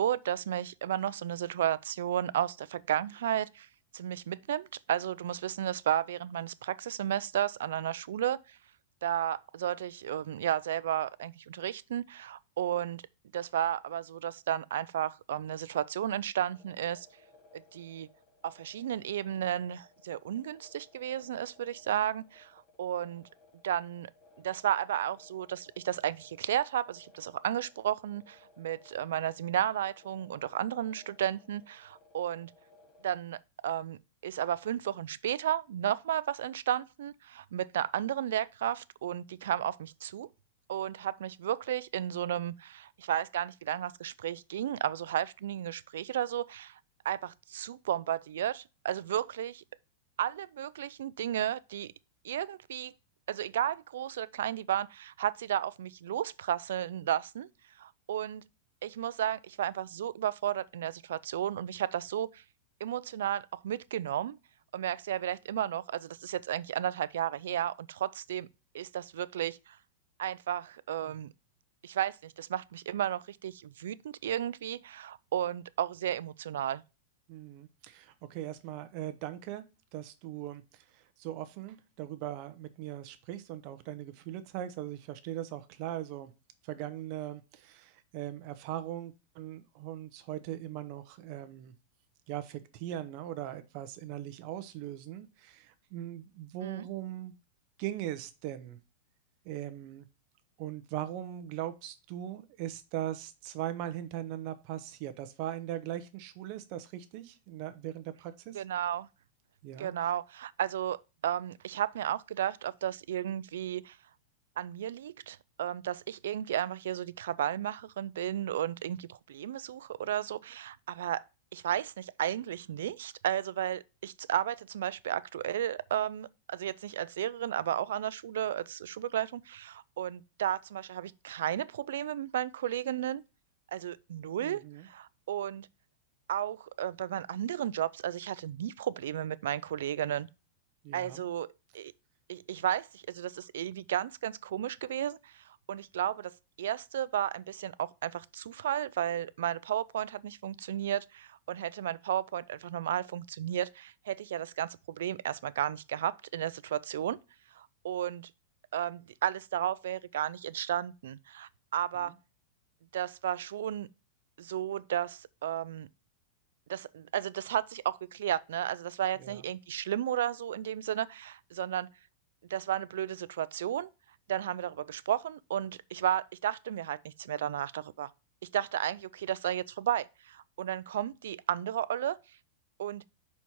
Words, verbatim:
so, dass mich immer noch so eine Situation aus der Vergangenheit ziemlich mitnimmt. Also, du musst wissen, das war während meines Praxissemesters an einer Schule. Da sollte ich, ähm, ja, selber eigentlich unterrichten und das war aber so, dass dann einfach, ähm, 'ne Situation entstanden ist, äh, die auf verschiedenen Ebenen sehr ungünstig gewesen ist, würde ich sagen. Und dann das war aber auch so, dass ich das eigentlich geklärt habe. Also, ich habe das auch angesprochen mit, äh, meiner Seminarleitung und auch anderen Studenten. Und dann, ähm, ist aber fünf Wochen später noch mal was entstanden mit einer anderen Lehrkraft und die kam auf mich zu und hat mich wirklich in so einem, ich weiß gar nicht, wie lange das Gespräch ging, aber so halbstündigen Gespräch oder so, einfach zu bombardiert. Also, wirklich alle möglichen Dinge, die irgendwie, also egal wie groß oder klein die waren, hat sie da auf mich losprasseln lassen. Und ich muss sagen, ich war einfach so überfordert in der Situation und mich hat das so emotional auch mitgenommen und merkst ja vielleicht immer noch, also das ist jetzt eigentlich anderthalb Jahre her und trotzdem ist das wirklich einfach, ähm, ich weiß nicht, das macht mich immer noch richtig wütend irgendwie und auch sehr emotional. Mhm. Okay, erstmal äh, danke, dass du so offen darüber mit mir sprichst und auch deine Gefühle zeigst. Also ich verstehe das auch klar. Also vergangene ähm, Erfahrungen können uns heute immer noch ähm, ja, affektieren, ne, oder etwas innerlich auslösen. Hm, Mhm. worum ging es denn? Ähm, und warum glaubst du, ist das zweimal hintereinander passiert? Das war in der gleichen Schule, ist das richtig? In der, während der Praxis? Genau. Ja. Genau. Also, ähm, ich habe mir auch gedacht, ob das irgendwie an mir liegt, ähm, dass ich irgendwie einfach hier so die Krawallmacherin bin und irgendwie Probleme suche oder so. Aber ich weiß nicht, eigentlich nicht. Also, weil ich z arbeite zum Beispiel aktuell, ähm, also jetzt nicht als Lehrerin, aber auch an der Schule als Schulbegleitung. Und da zum Beispiel habe ich keine Probleme mit meinen Kolleginnen, also null. Mhm. Und auch, äh, bei meinen anderen Jobs, also ich hatte nie Probleme mit meinen Kolleginnen. Ja. Also, i ich ich weiß nicht, also das ist irgendwie ganz, ganz komisch gewesen. Und ich glaube, das erste war ein bisschen auch einfach Zufall, weil meine PowerPoint hat nicht funktioniert und hätte meine PowerPoint einfach normal funktioniert, hätte ich ja das ganze Problem erst mal gar nicht gehabt in der Situation und, ähm, d alles darauf wäre gar nicht entstanden. Aber Mhm. das war schon so, dass, ähm das also, das hat sich auch geklärt, ne? Also, das war jetzt nicht Ja. irgendwie schlimm oder so in dem Sinne, sondern das war 'ne blöde Situation. Dann haben wir darüber gesprochen und ich war ich dachte mir halt nichts mehr danach darüber. Ich dachte eigentlich: „Okay, das sei jetzt vorbei.“ Und dann kommt die andere Olle und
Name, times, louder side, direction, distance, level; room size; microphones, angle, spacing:
voice 1, 0.0-3.7 3.9-8.6 9.0-13.0 13.3-17.1 17.5-18.1 18.4-23.3 23.6-24.1 24.4-32.5 33.0-40.3 40.7-46.8 47.0-49.6 50.2-51.9 52.2-52.9 53.3-57.5 57.8-58.4 58.8-62.4 62.8-64.4 64.7-68.5 68.7-69.8 70.2-71.3 71.8-76.8 96.6-96.8 108.5-109.1 109.8-114.0 114.6-121.2 121.5-133.2 133.7-135.7 136.3-140.3 140.9-141.5 141.7-141.9 142.3-146.3 146.6-157.2 157.5-158.3 158.7-162.1 162.9-163.9 164.4-165.9 166.7-171.9 172.5-173.9 174.3-178.1 178.5-182.2 182.8-183.0, right 11 dB, 80° right, 0.3 m, -33 dB
sound 1, 16.5-33.0, left 3 dB, 25° left, 1.1 m, -62 dB
voice 2, 77.3-79.6 79.9-86.3 86.6-91.7 92.3-97.3 97.8-98.8 99.4-100.1 100.6-108.6 109.6-109.9 134.4-134.9 140.8-141.3 161.9-162.1 169.2-169.4, right 12 dB, 35° right, 0.7 m, -40 dB
5.7 x 4.2 x 4.6 m
supercardioid pair, 170°, 0 cm